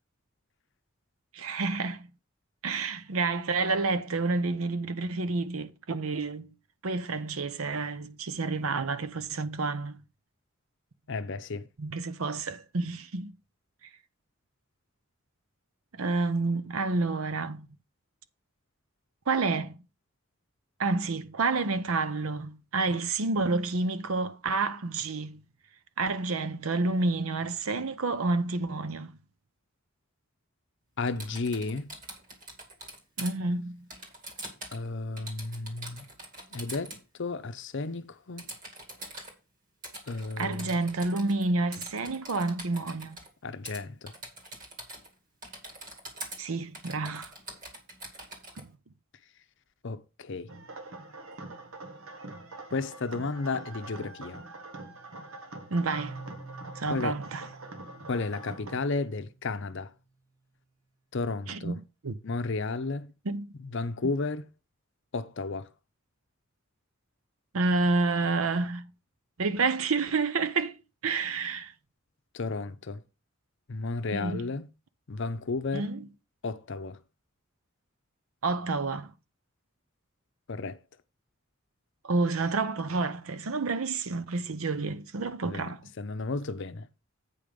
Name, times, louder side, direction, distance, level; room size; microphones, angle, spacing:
voice 1, 1.3-2.1 2.6-6.5 6.8-10.0 11.8-13.4 15.9-17.7 19.3-19.8 20.8-25.4 26.0-29.2 33.2-33.9 40.4-43.2 46.4-47.3 55.7-56.2 56.7-57.5 61.5-62.2 63.2-63.5 67.5-68.9 69.4-70.7 71.0-71.7 74.1-74.5 75.7-76.1 78.4-79.1 82.0-85.8, right 3 dB, 90° right, 0.8 m, -29 dB
voice 2, 11.1-11.7 31.0-31.9 34.7-36.0 36.5-38.5 40.1-40.7 43.4-44.1 49.8-50.5 52.7-54.4 56.9-57.2 58.1-59.9 61.1-61.8 62.2-63.1 63.6-64.5 65.1-65.7 72.3-73.0 73.7-74.7 75.1-75.9 76.4-77.0 80.5-80.8 85.4-85.7 86.0-86.9, left 3 dB, 60° left, 0.7 m, -33 dB
Typing, 31.1-33.3 33.9-34.9 35.2-37.0 38.4-39.3 39.8-41.4 41.7-43.3 43.7-43.8 44.1-45.1 45.4-46.4 46.7-48.6, right 1 dB, 40° right, 2.2 m, -44 dB
sound 1, 50.5-58.8, right 2 dB, 75° right, 1.1 m, -44 dB
Marimba xylophone, 55.9-59.8, right 2 dB, 15° right, 1.0 m, -48 dB
8.5 x 5.1 x 5.1 m
head